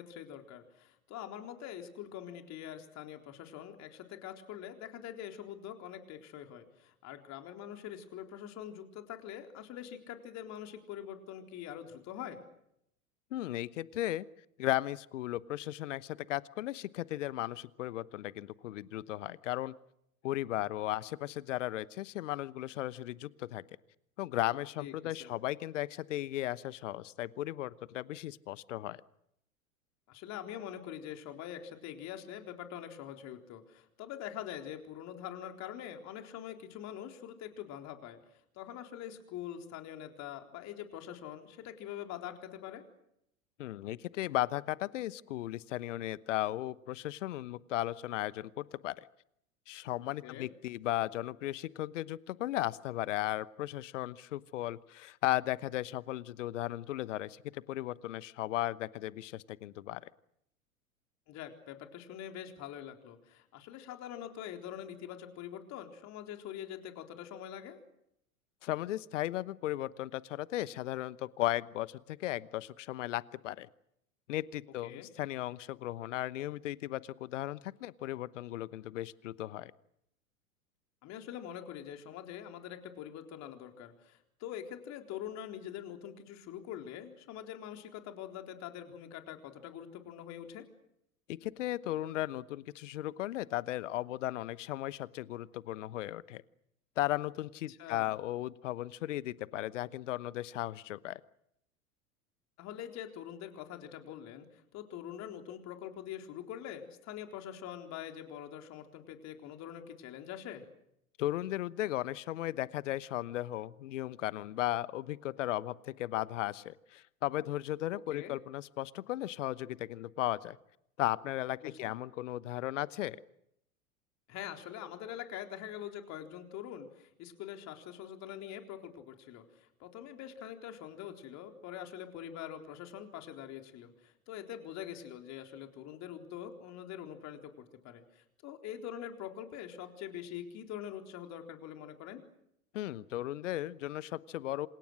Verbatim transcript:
ক্ষেত্রেই দরকার। তো আমার মতে স্কুল কমিউনিটি আর স্থানীয় প্রশাসন একসাথে কাজ করলে দেখা যায় যে এসব উদ্যোগ অনেক টেকসই হয়। আর গ্রামের মানুষের স্কুলের প্রশাসন যুক্ত থাকলে আসলে শিক্ষার্থীদের মানসিক পরিবর্তন কি আরো দ্রুত হয়? হুম, এই ক্ষেত্রে গ্রামে স্কুল ও প্রশাসন একসাথে কাজ করলে শিক্ষার্থীদের মানসিক পরিবর্তনটা কিন্তু খুবই দ্রুত হয়, কারণ পরিবার ও আশেপাশে যারা রয়েছে সে মানুষগুলো সরাসরি যুক্ত থাকে। তো গ্রামের ঠিক সম্প্রদায় আছে। সবাই কিন্তু একসাথে এগিয়ে আসা সহজ, তাই পরিবর্তনটা বেশি স্পষ্ট হয়। আসলে আমিও মনে করি যে সবাই একসাথে এগিয়ে আসলে ব্যাপারটা অনেক সহজ হয়ে উঠতো। তবে দেখা যায় যে পুরনো ধারণার কারণে অনেক সময় কিছু মানুষ শুরুতে একটু বাধা পায়। তখন আসলে স্কুল, স্থানীয় নেতা বা এই যে প্রশাসন সেটা কিভাবে বাধা আটকাতে পারে? হুম, এক্ষেত্রে এই বাধা কাটাতে স্কুল, স্থানীয় নেতা ও প্রশাসন উন্মুক্ত আলোচনা আয়োজন করতে পারে। সম্মানিত ওকে। ব্যক্তি বা জনপ্রিয় শিক্ষকদের যুক্ত করলে আস্থা বাড়ে, আর প্রশাসন সুফল আহ, দেখা যায় সফল যদি উদাহরণ তুলে ধরে, সেক্ষেত্রে পরিবর্তনে সবার দেখা যায় বিশ্বাসটা কিন্তু বাড়ে। যাক, ব্যাপারটা শুনে বেশ ভালোই লাগলো। আসলে সাধারণত এই ধরনের ইতিবাচক পরিবর্তন সমাজে ছড়িয়ে যেতে কতটা সময় লাগে? সমাজে স্থায়ীভাবে পরিবর্তনটা ছড়াতে সাধারণত কয়েক বছর থেকে এক দশক সময় লাগতে পারে। নেতৃত্ব, ওকে। স্থানীয় অংশগ্রহণ আর নিয়মিত ইতিবাচক উদাহরণ থাকলে পরিবর্তনগুলো কিন্তু বেশ দ্রুত হয়। আমি আসলে মনে করি যে সমাজে আমাদের একটা পরিবর্তন আনা দরকার। তো এক্ষেত্রে তরুণরা নিজেদের নতুন কিছু শুরু করলে সমাজের মানসিকতা বদলাতে তাদের ভূমিকাটা কতটা গুরুত্বপূর্ণ হয়ে ওঠে? এক্ষেত্রে তরুণরা নতুন কিছু শুরু করলে তাদের অবদান অনেক সময় সবচেয়ে গুরুত্বপূর্ণ হয়ে ওঠে। তারা নতুন আচ্ছা। চিন্তা ও উদ্ভাবন ছড়িয়ে দিতে পারে, যা কিন্তু অন্যদের সাহস যোগায়। তাহলে এই যে তরুণদের কথা যেটা বললেন, তো তরুণরা নতুন প্রকল্প দিয়ে শুরু করলে স্থানীয় প্রশাসন বা এই যে বড়দের সমর্থন পেতে কোনো ধরনের কি চ্যালেঞ্জ আসে? তরুণদের উদ্যোগে অনেক সময় দেখা যায় সন্দেহ, নিয়ম কানুন বা অভিজ্ঞতার অভাব থেকে বাধা আসে। তবে ধৈর্য ধরে ওকে। পরিকল্পনা স্পষ্ট করলে সহযোগিতা কিন্তু পাওয়া যায়। তা আপনার এলাকায় কি বুঝলাম। এমন কোনো উদাহরণ আছে? হ্যাঁ, আসলে আমাদের এলাকায় দেখা গেল যে কয়েকজন তরুণ স্কুলের স্বাস্থ্য সচেতনতা নিয়ে প্রকল্প করছিল। প্রথমে বেশ খানিকটা সন্দেহ ছিল, পরে আসলে পরিবার ও প্রশাসন পাশে দাঁড়িয়েছিল। তো এতে বোঝা গেছিল যে আসলে তরুণদের উদ্যোগ অন্যদের অনুপ্রাণিত করতে পারে। তো এই ধরনের প্রকল্পে সবচেয়ে বেশি কী ধরনের উৎসাহ দরকার বলে মনে করেন? হুম, তরুণদের জন্য সবচেয়ে বড়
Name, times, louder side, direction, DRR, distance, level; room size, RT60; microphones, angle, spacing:
voice 1, 0.0-12.4 24.8-25.3 30.1-42.8 50.2-50.5 61.3-67.8 74.8-75.1 81.0-90.7 97.7-98.1 102.6-110.6 118.1-118.4 121.6-122.0 124.3-142.2, left 10 dB, 40° left, 4 dB, 3.9 m, -44 dB
voice 2, 13.3-14.3 14.6-19.7 20.2-23.6 24.2-29.0 43.6-49.1 49.7-60.1 68.6-73.7 74.3-79.7 91.3-96.4 97.0-101.2 111.2-120.6 121.0-123.2 142.7-144.7, left 15 dB, 60° left, 19 dB, 1.1 m, -36 dB
27.5 x 27.5 x 6.4 m, 0.76 s
figure-of-eight pair, 85°, 42 cm